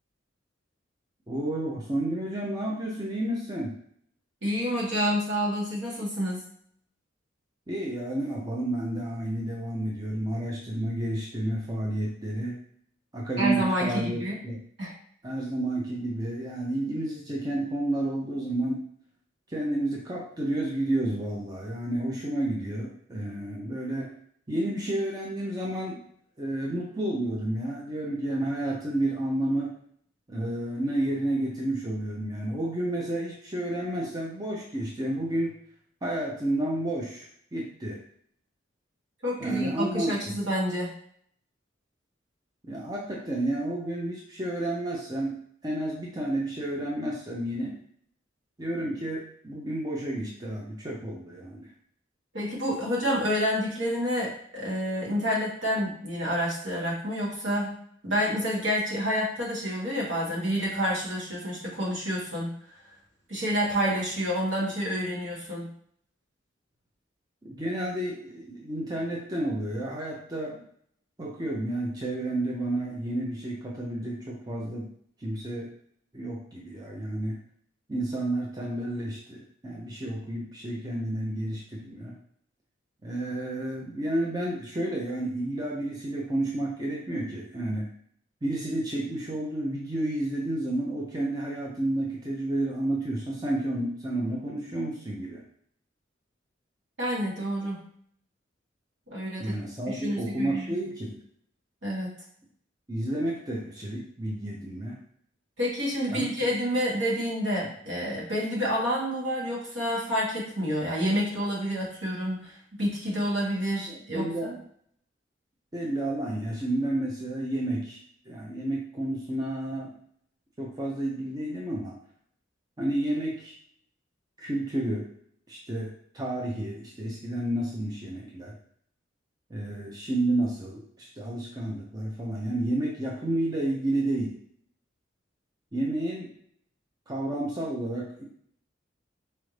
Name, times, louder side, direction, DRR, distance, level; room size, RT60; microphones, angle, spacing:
voice 1, 1.3-3.7 7.7-12.5 13.1-14.6 15.2-18.8 19.5-24.1 24.5-26.0 26.4-29.7 30.3-35.5 36.0-38.0 39.4-40.1 42.7-45.3 45.6-47.7 48.6-51.7 67.4-70.6 71.2-74.9 75.2-75.7 76.1-77.4 77.9-82.2 83.0-87.9 88.4-95.4 99.4-101.2 102.9-105.0 106.1-106.3 113.9-114.5 115.7-119.9 120.6-121.9 122.8-123.6 124.4-125.1 125.5-128.5 129.5-134.3 135.7-136.3 137.1-138.2, right 1 dB, 20° right, -3 dB, 0.5 m, -31 dB
voice 2, 4.4-6.4 13.4-14.4 14.8-14.9 39.2-40.9 52.3-57.7 58.0-62.5 63.3-65.7 97.0-97.8 99.1-99.6 99.9-100.8 101.8-102.2 105.6-112.5 112.8-114.6, equal, 75° right, -5 dB, 1.5 m, -28 dB
4.2 x 2.5 x 3.2 m, 0.63 s
head